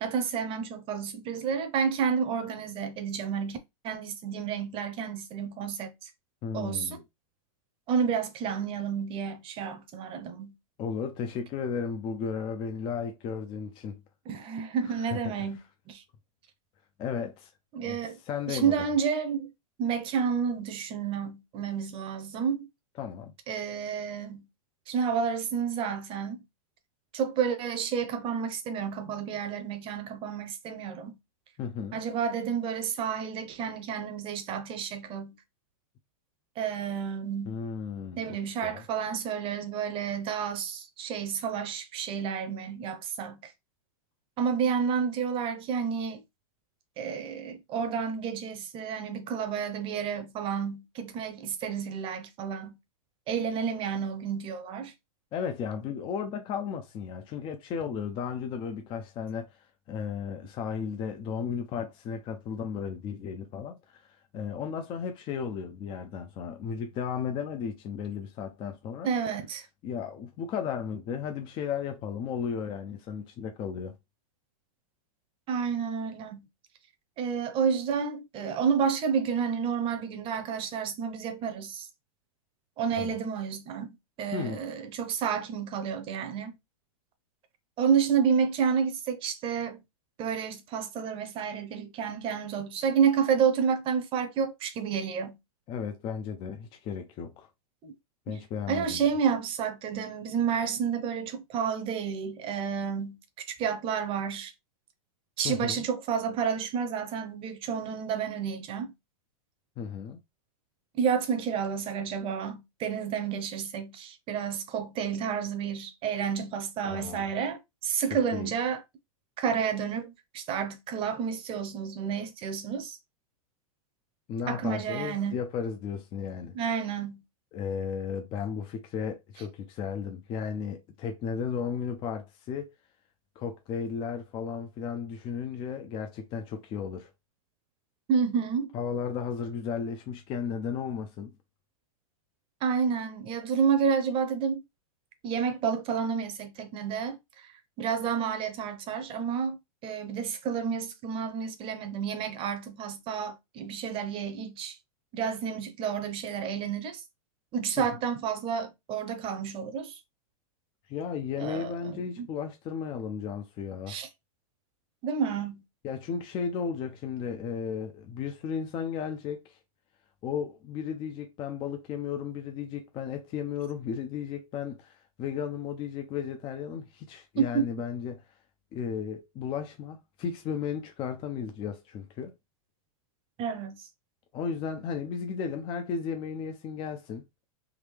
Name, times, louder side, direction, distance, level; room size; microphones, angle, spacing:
voice 1, 0.0-3.6 3.8-6.1 6.5-7.0 7.9-10.5 14.3-15.6 15.9-16.0 17.7-18.2 18.5-19.5 19.8-22.7 23.5-24.5 24.9-26.4 27.1-31.2 31.9-35.4 36.6-37.6 38.2-43.5 44.4-46.2 47.0-52.8 53.3-54.9 69.0-69.7 75.5-76.5 77.2-81.9 82.8-86.6 87.8-89.8 90.2-95.4 97.8-97.9 98.3-98.4 98.7-104.5 105.4-108.9 110.9-118.8 119.4-123.0 124.5-125.4 126.5-127.2 138.1-138.7 142.6-144.6 145.2-147.5 147.8-149.6 149.8-154.8 155.1-157.0 157.5-160.0 161.4-162.3 163.9-164.1 165.0-165.6 177.4-177.5 183.4-183.8, right 7 dB, 30° right, 0.7 m, -30 dB
voice 2, 6.4-7.0 10.8-14.0 14.9-15.3 17.0-17.5 17.8-18.0 18.2-18.9 23.0-23.3 31.6-32.0 37.5-38.2 38.6-38.8 55.3-59.5 59.9-64.0 64.3-69.1 69.8-74.0 83.0-83.1 84.3-84.6 95.7-97.5 98.3-99.1 105.4-105.9 109.8-110.2 116.8-117.3 118.3-118.5 124.3-126.6 127.5-132.7 133.4-137.1 138.7-141.3 160.9-164.0 165.8-169.6 170.2-178.2 178.7-182.3 184.3-187.2, left 7 dB, 25° left, 0.5 m, -34 dB
3.6 x 2.2 x 3.2 m
hypercardioid pair, 135°, 19 cm